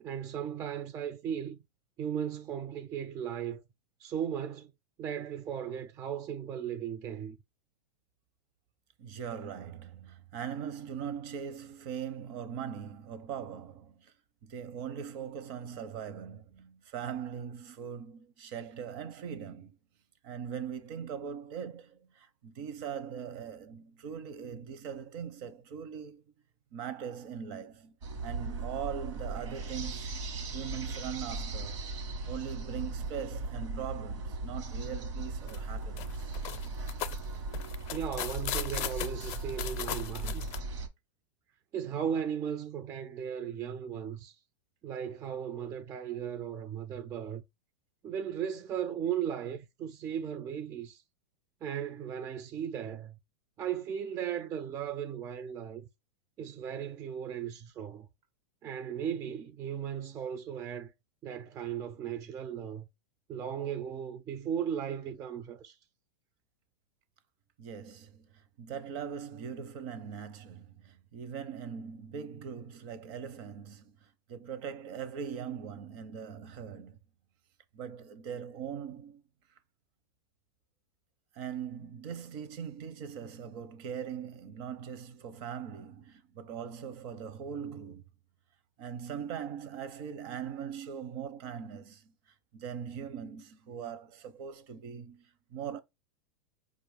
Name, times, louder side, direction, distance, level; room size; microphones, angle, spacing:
voice 1, 0.0-1.6 2.0-3.6 4.0-4.7 5.0-7.4 37.9-40.5 41.7-44.4 44.8-47.4 48.0-51.0 51.6-53.2 53.6-55.9 56.4-58.1 58.6-60.9 61.2-62.9 63.3-65.8, right 8 dB, 20° right, 0.3 m, -36 dB
voice 2, 9.0-14.1 14.4-19.8 20.2-26.2 26.7-28.0 28.2-31.8 32.2-36.3 67.6-77.0 77.7-79.2 81.3-88.0 88.8-92.1 92.5-95.8, right 8 dB, 50° right, 0.6 m, -41 dB
sound 1, 28.0-40.9, right 3 dB, 70° right, 1.2 m, -38 dB
sound 2, 35.5-35.6 36.0-40.6, left 12 dB, 40° left, 0.5 m, -37 dB
4.8 x 2.5 x 3.2 m
hypercardioid pair, 130°, 16 cm